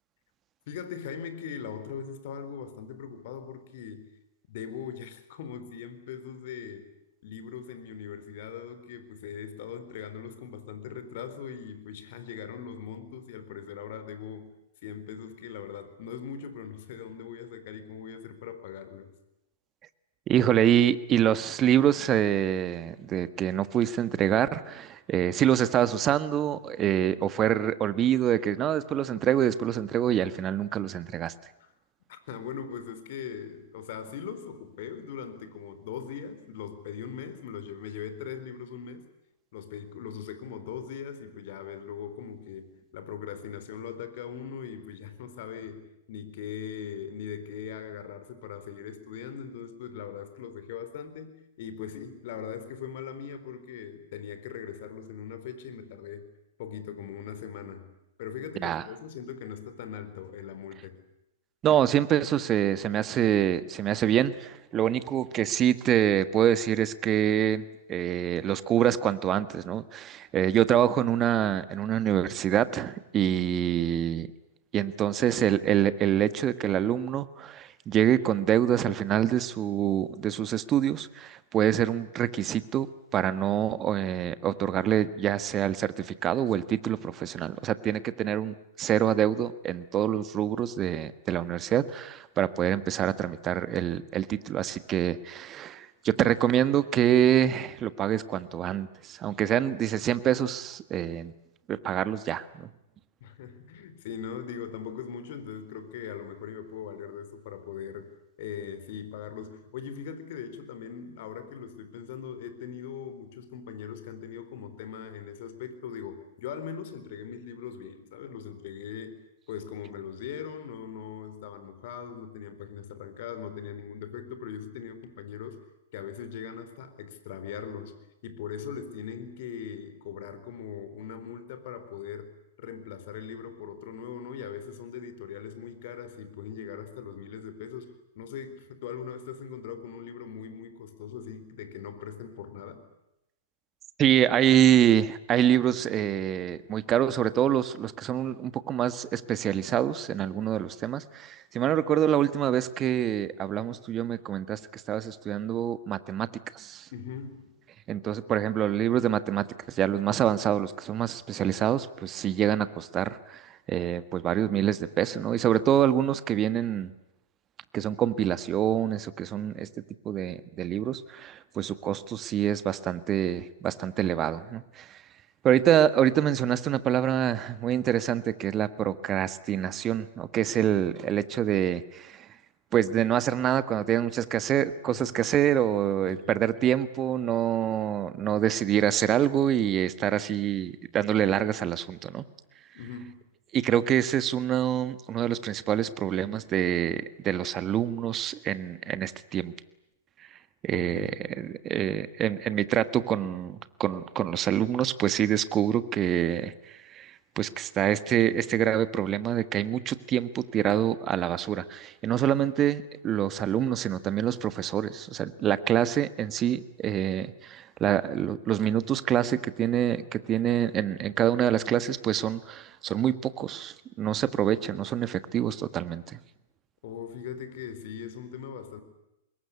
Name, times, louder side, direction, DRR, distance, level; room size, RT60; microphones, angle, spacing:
voice 1, 0.7-4.1 4.5-6.9 7.2-14.5 14.8-19.1 31.6-31.7 32.1-39.1 39.5-56.3 56.6-57.9 58.2-61.0 103.2-108.1 108.4-119.2 119.5-125.6 125.9-132.3 132.6-142.8 156.9-157.6 184.9-185.1 186.0-186.4 192.7-193.2 200.7-201.2 226.8-228.8, left 8 dB, 55° left, 11 dB, 3.9 m, -40 dB
voice 2, 20.3-31.3 58.6-58.8 61.6-74.3 74.7-82.9 83.1-101.3 101.7-102.7 144.0-156.3 156.5-156.9 157.9-166.9 167.7-169.7 170.0-175.0 175.4-182.3 182.7-192.2 193.5-199.5 200.6-201.1 201.4-226.2, right 10 dB, 30° right, 13 dB, 1.5 m, -26 dB
26.0 x 21.5 x 9.7 m, 0.87 s
hypercardioid pair, 110°, 0 cm